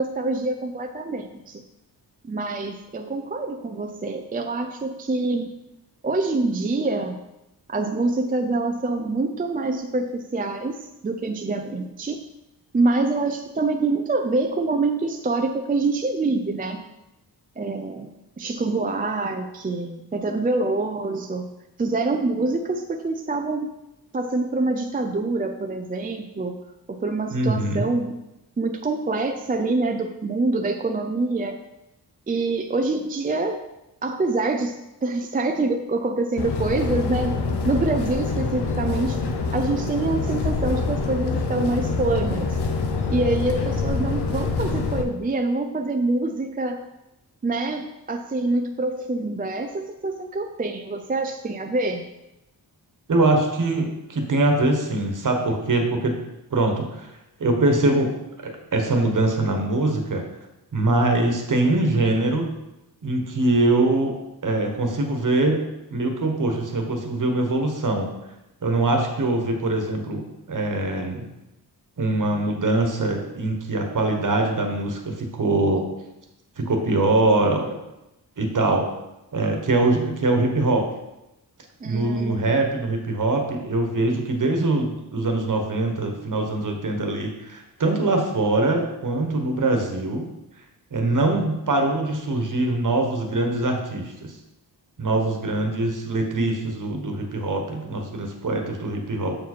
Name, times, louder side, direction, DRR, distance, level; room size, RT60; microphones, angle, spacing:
voice 1, 0.0-1.6 2.3-5.5 6.0-7.2 7.7-12.2 12.7-16.8 17.6-18.1 18.4-21.5 21.8-23.7 24.1-26.6 26.9-28.2 28.6-31.6 32.3-33.6 34.0-39.2 39.5-42.6 43.1-46.8 47.4-52.1 81.8-82.5, right 2 dB, 25° right, 5 dB, 0.4 m, -25 dB
voice 2, 27.3-27.8 53.1-56.2 56.5-57.1 57.4-58.1 58.4-60.2 60.7-62.5 63.0-64.2 64.4-65.6 65.9-68.1 68.6-71.2 72.0-75.8 76.6-77.7 78.4-78.8 79.3-80.8 81.8-90.2 90.9-94.4 95.0-99.4, right 2 dB, 50° right, 3 dB, 1.3 m, -23 dB
sound 1, 36.4-45.0, left 4 dB, 75° left, 0.9 m, -26 dB
7.3 x 4.8 x 4.4 m, 0.94 s
wide cardioid pair, 125°, 40 cm